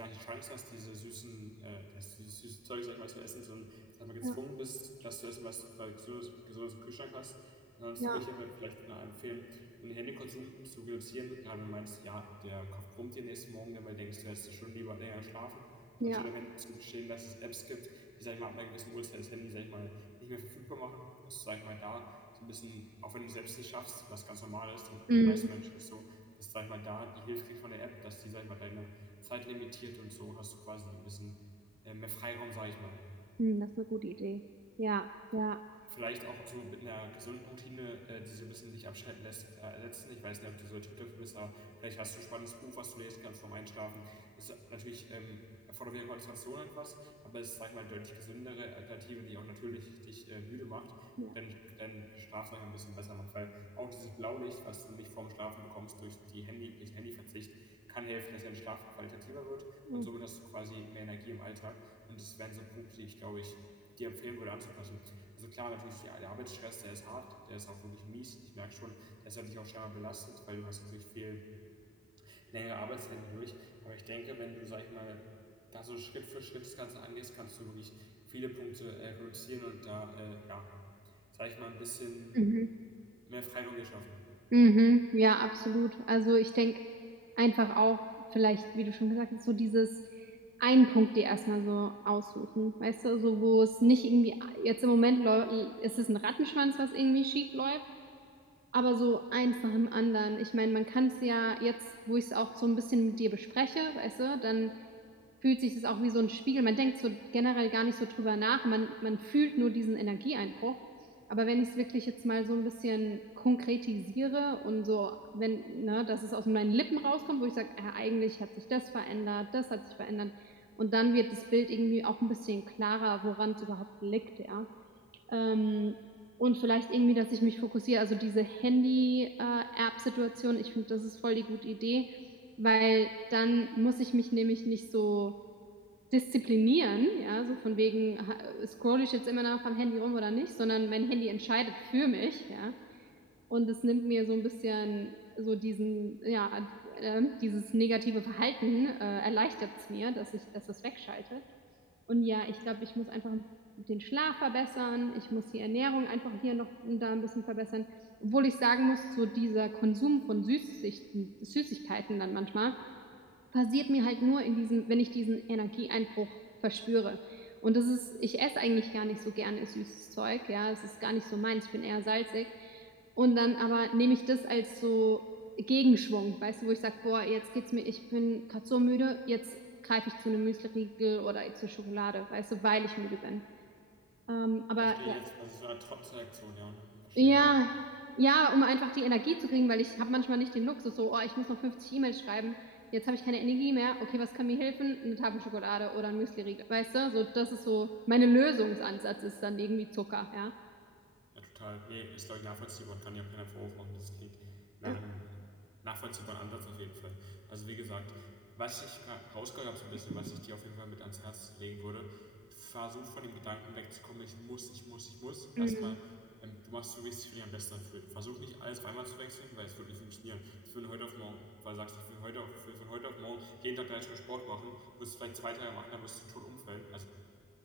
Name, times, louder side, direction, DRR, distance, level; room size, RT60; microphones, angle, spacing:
voice 1, 0.0-15.6 16.0-31.4 31.8-33.0 35.9-63.6 64.0-71.4 72.2-75.3 75.7-80.7 81.0-82.5 83.3-84.2 184.8-187.4 201.3-205.3 205.8-216.1 216.4-227.1, right 1 dB, 25° right, 4 dB, 2.3 m, -46 dB
voice 2, 25.1-25.5 33.4-34.4 34.8-35.1 35.3-35.6 51.2-51.3 59.9-60.1 82.4-82.7 84.5-86.8 87.4-88.0 88.3-90.3 90.6-97.8 98.7-101.8 102.1-104.7 105.4-110.8 111.3-124.7 125.3-125.9 126.4-132.2 132.6-135.3 136.1-142.7 143.5-150.4 150.8-151.4 152.1-153.4 153.9-157.9 158.2-162.8 163.5-172.9 173.2-175.2 175.7-179.4 179.8-183.4 184.3-185.2 187.2-187.7 188.2-192.5 192.9-200.5 204.8-205.0 215.6-215.9, right 2 dB, 45° right, 10 dB, 0.6 m, -30 dB
27.0 x 21.5 x 9.6 m, 2.7 s
head